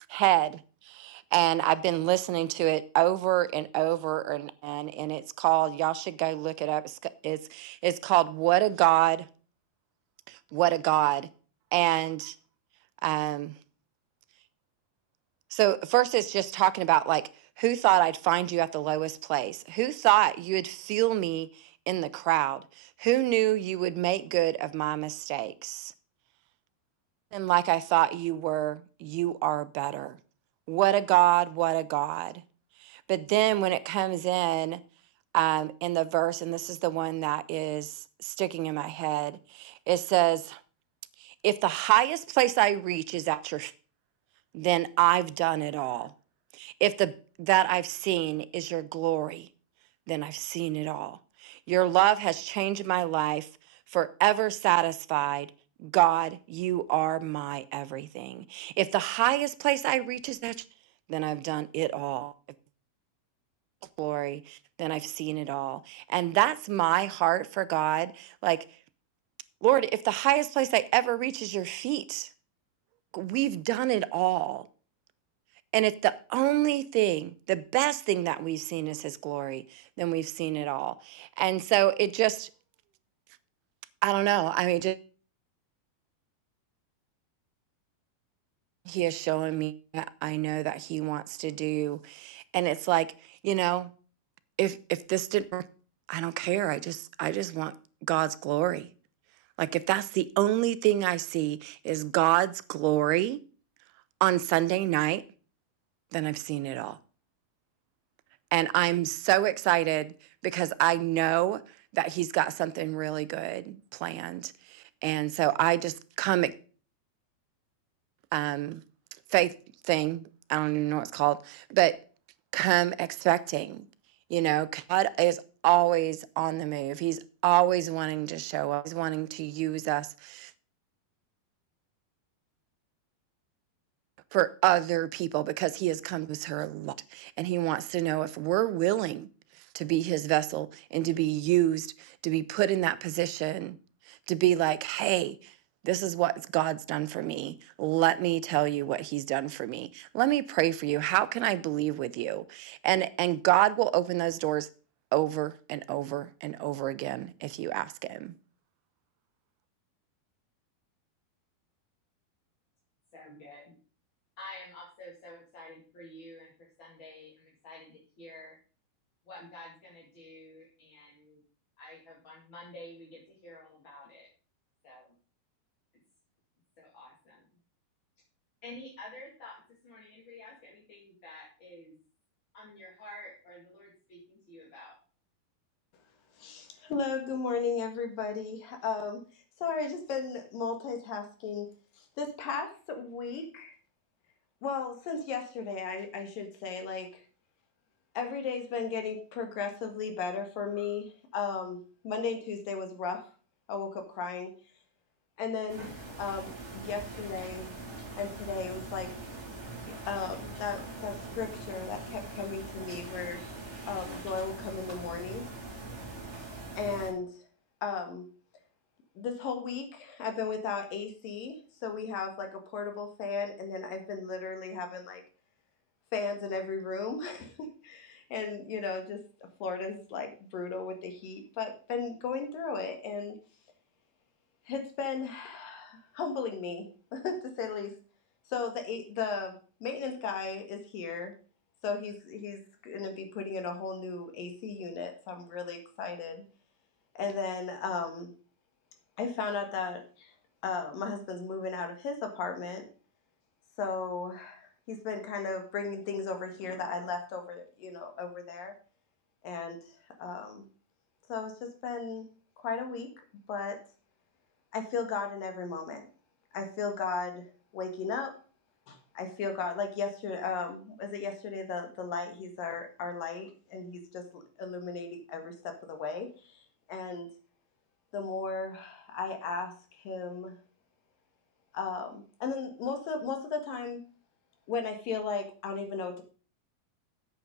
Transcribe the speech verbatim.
head. And I've been listening to it over and over and and, and it's called, y'all should go look it up. It's, it's, it's called What a God, What a God. And um, so first it's just talking about like, who thought I'd find you at the lowest place? Who thought you would feel me in the crowd? Who knew you would make good of my mistakes? And like I thought you were, you are better. What a God, what a God. But then when it comes in, um, in the verse, and this is the one that is sticking in my head, it says, if the highest place I reach is at your feet, then I've done it all. If the that I've seen is your glory, then I've seen it all. Your love has changed my life, forever satisfied. God, you are my everything. If the highest place I reach is that, then I've done it all. If glory, then I've seen it all. And that's my heart for God. Like, Lord, if the highest place I ever reach is your feet, we've done it all. And if the only thing, the best thing that we've seen is his glory, then we've seen it all. And so it just, I don't know. I mean, just, he is showing me that I know that he wants to do. And it's like, you know, if if this didn't work, I don't care. I just I just want God's glory. Like if that's the only thing I see is God's glory on Sunday night, then I've seen it all. And I'm so excited because I know that he's got something really good planned. And so I just come, um, faith thing, I don't even know what it's called, but come expecting, you know, God is always on the move. He's always wanting to show us, he's wanting to use us for other people because he has come with her a lot. And he wants to know if we're willing to be his vessel and to be used, to be put in that position, to be like, hey, this is what God's done for me. Let me tell you what he's done for me. Let me pray for you. How can I believe with you? And, and God will open those doors over and over and over again if you ask him. So good. I am also so excited for you and for Sunday. I'm excited to hear what God's going to do. And I hope on Monday we get to hear all about it. So it's, it's so awesome. Any other thoughts this morning? Anybody else got anything that is on your heart or the Lord speaking to you about? Hello, good morning, everybody. Um, sorry, I've just been multitasking. This past week, well, since yesterday, I, I should say, like, every day's been getting progressively better for me. Um, Monday and Tuesday was rough. I woke up crying. And then um, yesterday and today, it was like um, that, that scripture that kept coming to me where um, joy will come in the morning. And um, this whole week, I've been without A C, so we have like a portable fan, and then I've been literally having like fans in every room. And, you know, just Florida's like brutal with the heat, but been going through it, and it's been humbling me, to say the least. So the the maintenance guy is here, so he's he's going to be putting in a whole new A C unit, so I'm really excited. And then um, I found out that uh, my husband's moving out of his apartment, so he's been kind of bringing things over here that I left over, you know, over there. And um, so it's just been quite a week, but I feel God in every moment. I feel God waking up. I feel God, like yesterday, um, was it yesterday, the, the light, he's our, our light, and he's just illuminating every step of the way. And the more I ask him, um, and then most of most of the time when I feel like I don't even know what to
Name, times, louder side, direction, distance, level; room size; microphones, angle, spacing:
voice 1, 0.1-0.6 0.9-7.0 7.2-9.3 10.3-11.3 11.7-12.4 13.0-13.5 15.5-17.2 17.6-21.5 21.9-25.9 27.3-30.2 30.7-32.4 32.9-34.8 35.3-37.9 38.2-40.6 41.2-43.7 44.5-46.1 46.6-47.1 47.4-49.5 50.1-53.5 53.9-55.5 55.8-60.6 61.1-62.3 64.0-68.6 69.6-72.3 73.1-74.7 75.7-82.5 84.0-85.0 88.9-93.1 93.4-93.9 94.6-95.6 96.1-97.7 98.1-98.9 99.6-103.4 104.2-105.2 106.1-107.0 108.5-110.1 110.4-111.6 111.9-114.5 115.0-116.5 118.3-118.8 119.3-119.5 119.9-121.9 122.5-123.9 124.3-130.5 134.3-139.3 139.8-143.8 144.3-145.4 145.8-154.7 155.1-158.4, right 16 dB, 90° right, 2.6 m, -27 dB
voice 2, 163.1-163.8 164.4-168.6 169.3-171.4 171.8-174.3 174.8-175.1 176.8-177.5 178.6-182.0 182.5-184.9, left 1 dB, 35° left, 2.6 m, -49 dB
voice 3, 186.4-189.2 189.6-191.7 192.0-193.7 194.6-197.2 198.1-201.8 202.0-203.2 203.7-204.5 205.4-207.7 208.2-209.1 210.1-213.4 213.9-215.5 216.8-217.4 217.8-218.3 219.2-225.2 226.1-229.2 229.6-233.4 234.7-237.9 238.5-241.3 241.8-246.4 247.1-248.3 249.2-250.3 250.6-252.8 253.8-258.7 259.4-259.8 260.2-260.6 261.3-262.3 262.6-263.1 263.5-263.8 264.7-266.1 266.5-268.3 268.9-276.6 276.9-277.3 278.1-280.5 281.7-284.0 284.7-286.2, left 5 dB, 65° left, 3.2 m, -35 dB
sound 1, 205.7-217.1, right 2 dB, 20° right, 2.2 m, -42 dB
8.5 x 8.0 x 5.3 m
omnidirectional pair, 4.4 m